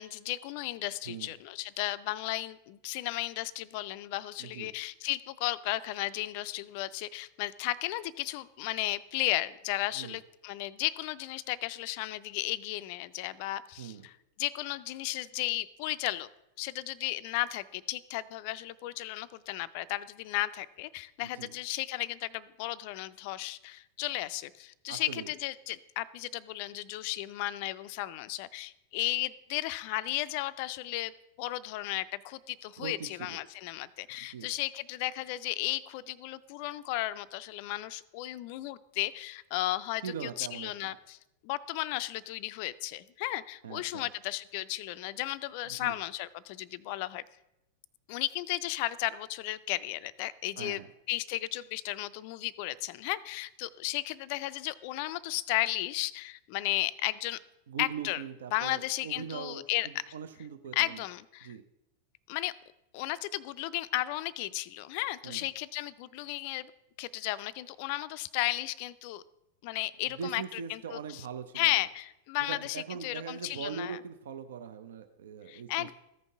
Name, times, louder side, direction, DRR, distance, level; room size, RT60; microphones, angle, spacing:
voice 1, 0.0-14.1 14.4-16.3 16.6-31.1 31.4-41.2 41.4-47.2 48.1-50.8 51.1-57.4 57.8-58.2 58.5-59.9 60.7-61.5 62.3-62.5 62.9-66.7 67.0-69.2 69.6-71.2 71.5-74.0 75.5-75.9, left 17 dB, 45° left, 16 dB, 0.3 m, -34 dB
voice 2, 4.4-4.7 9.9-10.2 13.8-14.0 21.3-21.5 24.9-25.3 32.8-33.4 34.3-34.5 40.0-40.9 43.6-44.1 45.8-45.9 50.6-50.9 57.7-61.0 61.4-61.6 65.2-65.5 70.2-71.8 72.4-75.9, right 7 dB, 60° right, 10 dB, 0.5 m, -41 dB
14.0 x 5.3 x 3.5 m, 0.89 s
figure-of-eight pair, 90°, 0 cm